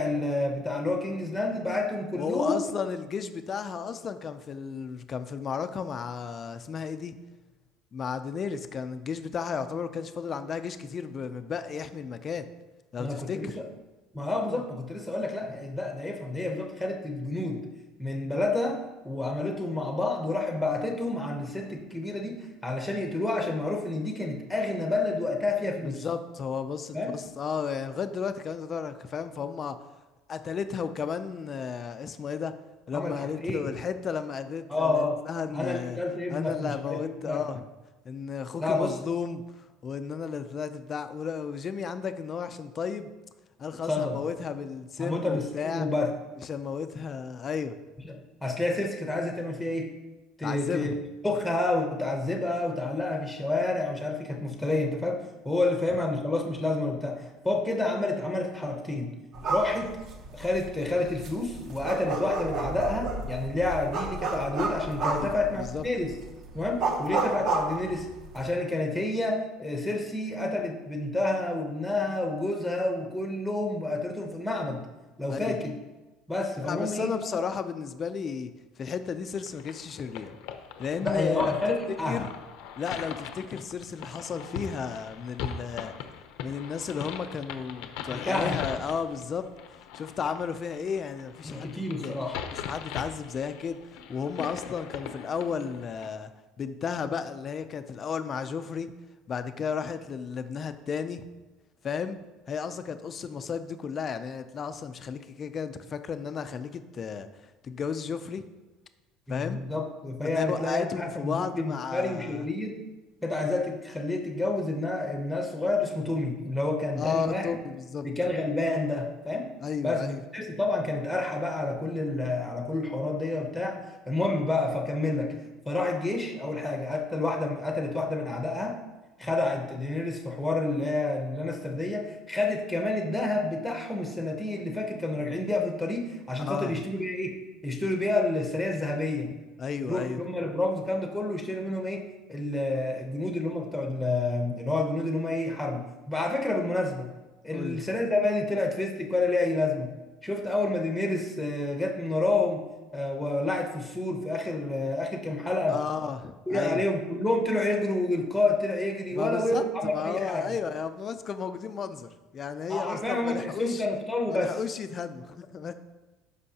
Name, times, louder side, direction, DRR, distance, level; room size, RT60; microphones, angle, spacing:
voice 1, 0.0-2.6 13.0-13.5 14.1-17.6 18.0-22.4 22.6-26.1 26.9-27.1 32.9-33.6 34.7-35.2 35.5-37.4 38.6-38.9 43.9-44.2 45.0-46.1 48.0-49.9 50.4-50.9 51.2-59.1 59.5-59.9 60.3-66.1 66.5-68.1 68.3-74.8 75.2-75.8 76.3-77.1 81.0-82.2 88.1-88.6 91.5-92.4 109.3-112.8 113.2-117.5 118.0-119.5 119.8-125.4 125.7-128.8 129.2-137.4 137.6-139.3 139.8-147.1 147.4-149.9 150.2-152.6 152.9-155.8 156.5-160.4 162.7-164.5, left 2 dB, 5° left, 1 dB, 0.7 m, -29 dB
voice 2, 2.2-7.2 7.9-12.5 12.9-13.6 14.5-14.6 25.8-29.8 30.3-32.6 32.9-36.0 36.3-37.6 38.1-39.4 39.8-43.1 43.6-45.9 46.4-47.8 50.4-51.0 65.0-65.3 65.6-65.8 75.3-75.6 76.6-78.5 78.8-80.4 80.8-81.5 82.1-82.3 82.8-85.9 86.4-89.5 89.9-92.1 92.5-96.3 96.6-98.9 99.3-101.2 101.8-102.2 102.5-107.3 107.6-108.4 109.3-109.6 110.2-112.4 117.0-118.1 119.6-120.2 136.4-136.8 139.6-140.2 147.5-147.8 155.7-156.8 159.1-163.8 164.3-165.7, left 6 dB, 25° left, 10 dB, 0.4 m, -33 dB
sound 1, 59.3-68.5, right 3 dB, 40° right, 0.9 m, -32 dB
sound 2, 79.3-96.1, left 8 dB, 70° left, 0.7 m, -40 dB
13.0 x 5.5 x 2.8 m, 1.1 s
cardioid pair, 175°, 0 cm